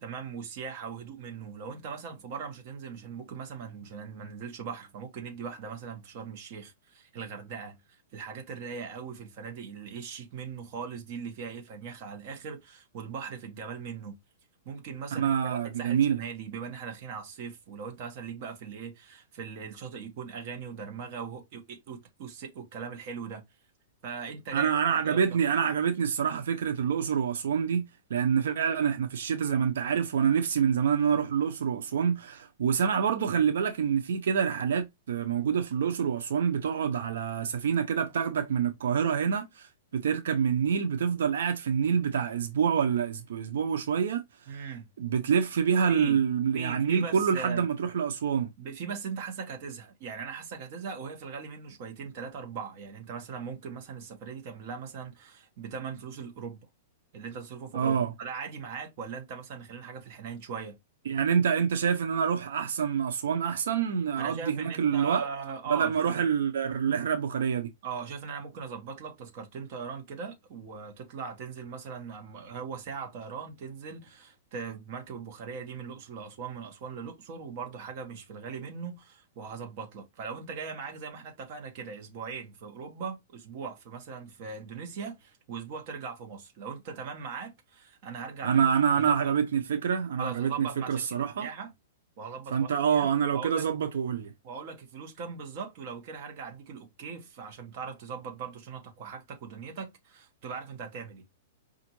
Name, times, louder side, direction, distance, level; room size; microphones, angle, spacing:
voice 1, 0.0-14.1 14.6-23.4 24.0-24.7 25.0-25.4 44.5-44.8 45.9-46.2 46.5-47.7 48.6-56.6 57.1-60.8 64.2-66.2 67.8-88.6 89.0-89.4 90.2-91.7 92.2-93.6 94.4-101.2, right 6 dB, 40° right, 1.1 m, -40 dB
voice 2, 15.1-16.2 24.5-27.8 28.1-44.6 45.0-48.5 57.7-58.1 61.1-65.3 65.7-67.7 88.4-91.5 92.5-94.3, right 7 dB, 75° right, 0.6 m, -27 dB
5.1 x 2.5 x 2.9 m
supercardioid pair, 170°, 0 cm